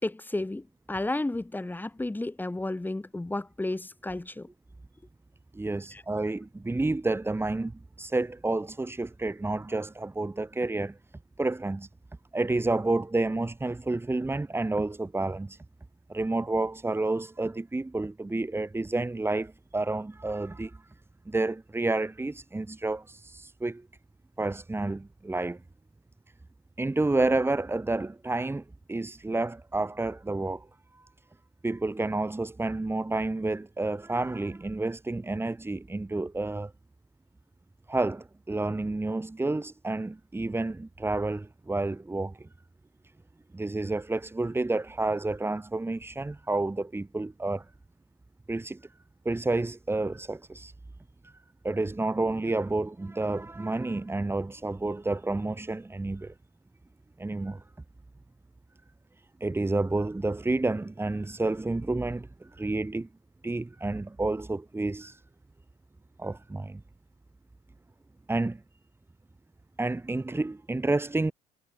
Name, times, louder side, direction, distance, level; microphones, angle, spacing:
voice 1, 0.0-4.5, left 2 dB, 10° left, 6.5 m, -32 dB
voice 2, 5.5-11.0 11.4-11.9 12.3-15.6 16.1-20.8 21.3-23.9 24.4-25.6 26.8-30.7 31.6-36.7 37.9-42.5 43.5-47.7 48.5-48.8 49.3-50.7 51.2-51.3 51.6-56.3 57.2-57.6 59.4-63.1 63.4-65.2 66.2-66.8 68.3-68.6 69.8-71.3, right 2 dB, 15° right, 7.3 m, -30 dB
cardioid pair, 110°, 17 cm